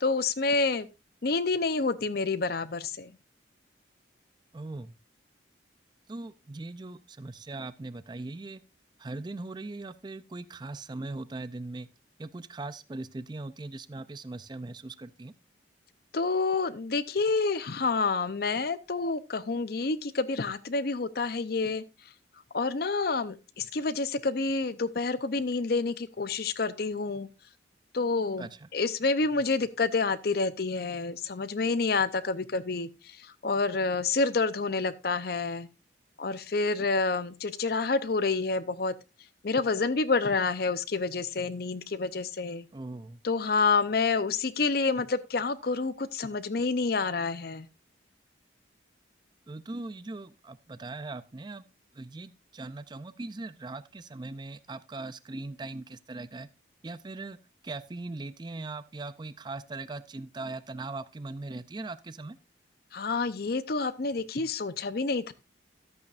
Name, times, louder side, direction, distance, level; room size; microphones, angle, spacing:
voice 1, 0.0-0.9 1.2-3.1 16.1-21.8 22.5-27.3 27.9-28.5 28.7-35.7 36.2-38.9 39.4-42.7 43.2-47.7 62.9-65.3, left 4 dB, 50° left, 0.6 m, -28 dB
voice 2, 4.5-5.0 6.1-8.6 9.0-11.9 12.2-15.3 28.4-28.7 42.7-43.2 49.5-51.6 51.9-56.5 56.8-57.4 57.6-62.4, right 2 dB, 25° right, 0.4 m, -40 dB
13.0 x 8.5 x 2.5 m
head